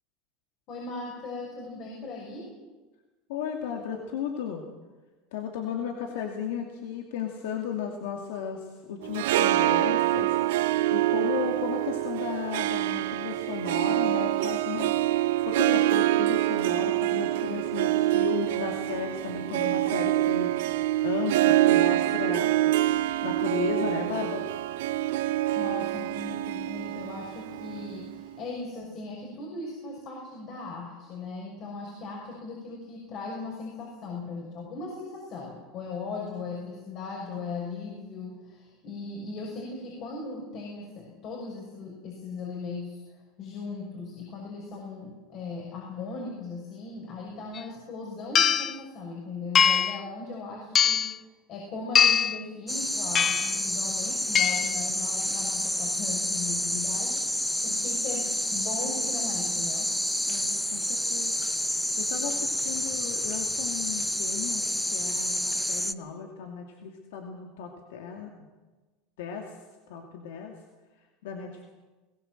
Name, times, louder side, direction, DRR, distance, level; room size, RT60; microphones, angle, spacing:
voice 1, 0.7-2.5 25.5-51.1 51.5-59.9, left 3 dB, 50° left, -2 dB, 6.4 m, -38 dB
voice 2, 3.3-4.6 5.3-10.6 10.9-14.9 15.4-20.7 21.0-22.5 23.2-24.5 57.7-57.9 60.3-61.3 62.0-68.3 69.2-69.6 69.9-70.6 71.2-71.6, left 7 dB, 80° left, 2 dB, 2.5 m, -35 dB
Harp, 9.0-28.4, right 15 dB, 80° right, 0.7 m, -26 dB
sound 1, 47.6-47.7 48.3-48.8 49.5-50.0 50.7-51.2 51.9-52.4 53.1-53.6 54.3-54.8, left 8 dB, 30° left, 0.6 m, -22 dB
sound 2, 52.7-65.9, left 1 dB, 5° left, 0.8 m, -29 dB
20.5 x 17.5 x 7.9 m, 1.2 s
supercardioid pair, 110°, 0 cm